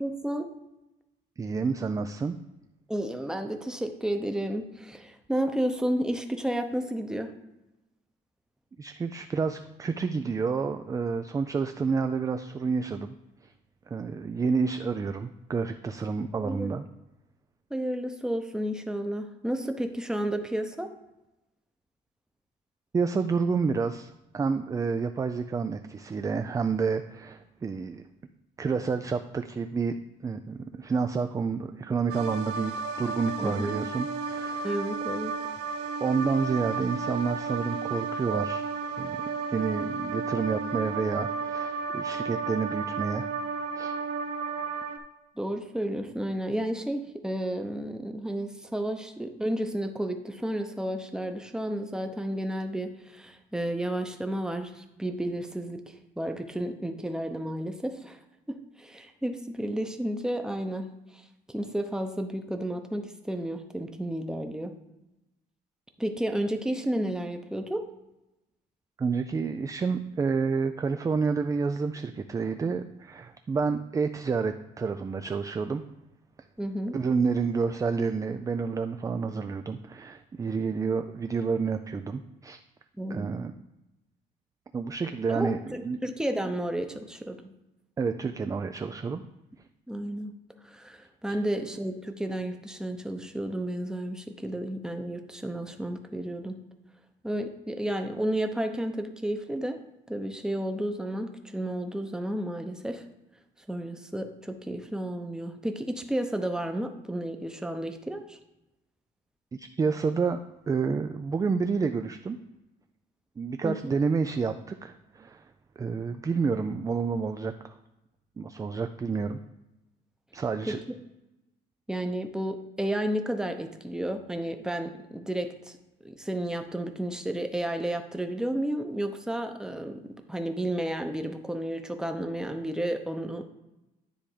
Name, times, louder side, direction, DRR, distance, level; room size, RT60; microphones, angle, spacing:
voice 1, 0.0-0.5 2.9-7.4 16.4-16.7 17.7-20.9 33.4-33.8 34.6-35.3 45.4-55.8 56.2-58.2 58.5-61.2 61.5-64.7 66.0-67.8 76.6-77.0 83.0-83.3 85.3-87.4 89.9-90.3 90.6-96.6 97.2-99.8 100.1-103.0 103.7-108.4 113.6-113.8 120.7-120.8 121.9-125.8 126.0-133.5, right 1 dB, 5° right, 6 dB, 0.8 m, -32 dB
voice 2, 1.4-2.4 8.8-13.1 13.9-16.9 22.9-28.0 28.6-30.0 30.2-34.7 36.0-38.7 39.0-39.2 39.5-43.3 43.8-44.0 69.0-75.8 76.9-82.6 83.1-83.5 84.7-86.0 88.0-89.2 109.5-110.4 110.7-112.4 113.4-115.4 115.8-117.7 118.4-119.4 120.3-120.8, right 5 dB, 20° right, 9 dB, 0.4 m, -29 dB
sound 1, 32.1-45.0, right 4 dB, 80° right, 0.8 m, -33 dB
10.0 x 3.4 x 5.0 m, 0.96 s
cardioid pair, 110°, 17 cm